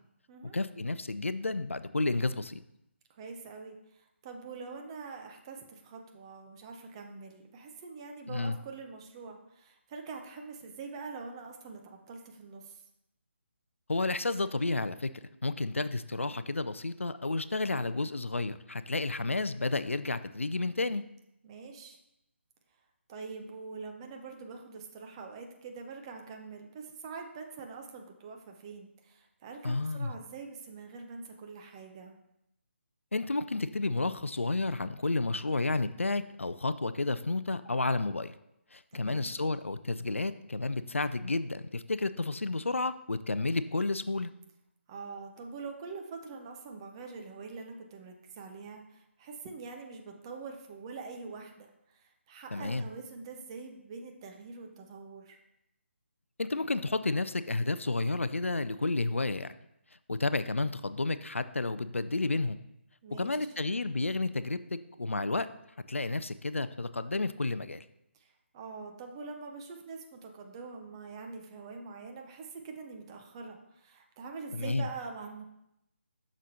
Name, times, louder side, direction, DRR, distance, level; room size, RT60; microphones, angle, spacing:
voice 1, 0.5-2.6 8.3-8.6 13.9-15.1 15.4-21.0 29.6-30.1 33.1-38.3 38.7-44.3 52.5-52.9 56.4-59.5 60.1-62.6 63.1-65.5 65.9-67.9 74.5-74.9, left 3 dB, 75° left, 13 dB, 0.4 m, -31 dB
voice 2, 3.1-12.8 21.4-22.0 23.1-32.2 38.9-39.3 44.9-55.4 63.0-63.4 68.1-75.5, right 4 dB, 20° right, 3 dB, 0.6 m, -44 dB
7.2 x 6.2 x 2.8 m, 0.83 s
figure-of-eight pair, 150°, 7 cm